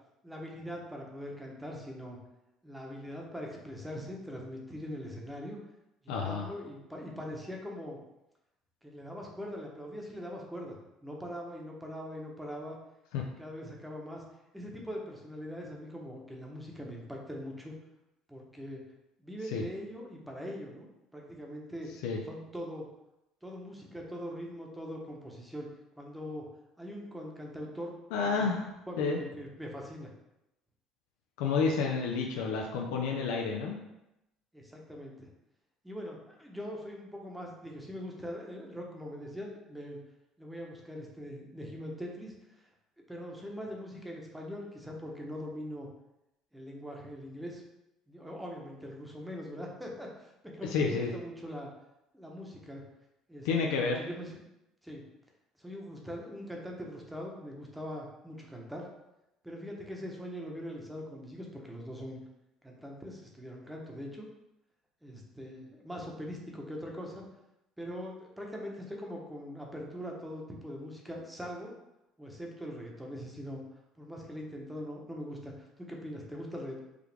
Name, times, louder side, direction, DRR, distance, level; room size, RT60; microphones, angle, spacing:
voice 1, 0.2-2.2 2.6-5.6 6.0-8.0 8.8-12.8 13.4-14.2 14.5-17.7 18.3-18.8 19.2-20.9 21.1-21.9 22.3-22.8 23.4-25.7 26.0-26.5 26.8-27.9 28.2-28.5 28.9-30.1 34.5-35.3 35.8-40.0 40.4-42.3 43.1-45.9 46.5-47.6 48.1-51.7 52.1-52.8 53.3-54.4 54.8-55.0 55.6-58.9 59.4-62.2 62.6-64.3 65.0-67.3 67.8-71.7 72.2-73.6 74.0-76.8, equal, 5° right, -1 dB, 0.9 m, -42 dB
voice 2, 6.1-6.5 13.1-13.2 19.5-19.6 22.0-22.2 28.1-28.7 29.0-29.2 31.4-33.8 50.7-51.1 53.4-54.0, left 5 dB, 85° left, 0 dB, 0.4 m, -30 dB
4.9 x 2.4 x 3.4 m, 0.90 s
supercardioid pair, 100°, 0 cm